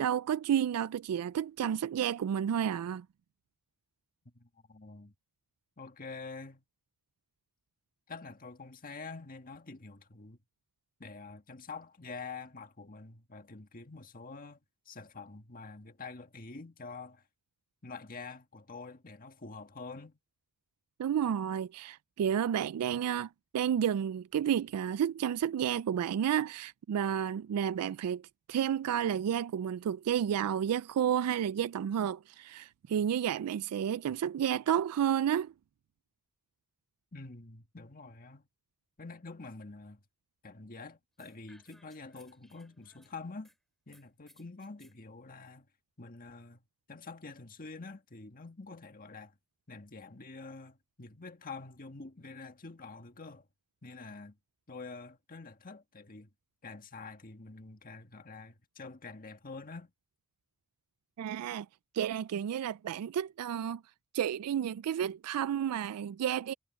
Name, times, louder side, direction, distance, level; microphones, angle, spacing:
voice 1, 0.0-3.1 21.0-35.5 61.2-61.7 61.9-63.8 64.1-66.5, right 9 dB, 80° right, 0.3 m, -31 dB
voice 2, 4.3-5.1 5.8-6.6 8.1-10.4 11.0-14.6 14.8-17.2 17.8-20.2 37.1-38.5 39.0-40.0 40.4-43.5 43.9-45.7 46.0-46.6 46.9-49.3 49.7-53.5 53.8-54.4 54.7-56.3 56.6-59.9, left 3 dB, 40° left, 1.7 m, -47 dB
sound 1, 41.2-43.6 43.9-45.0, equal, ahead, 4.4 m, -64 dB
head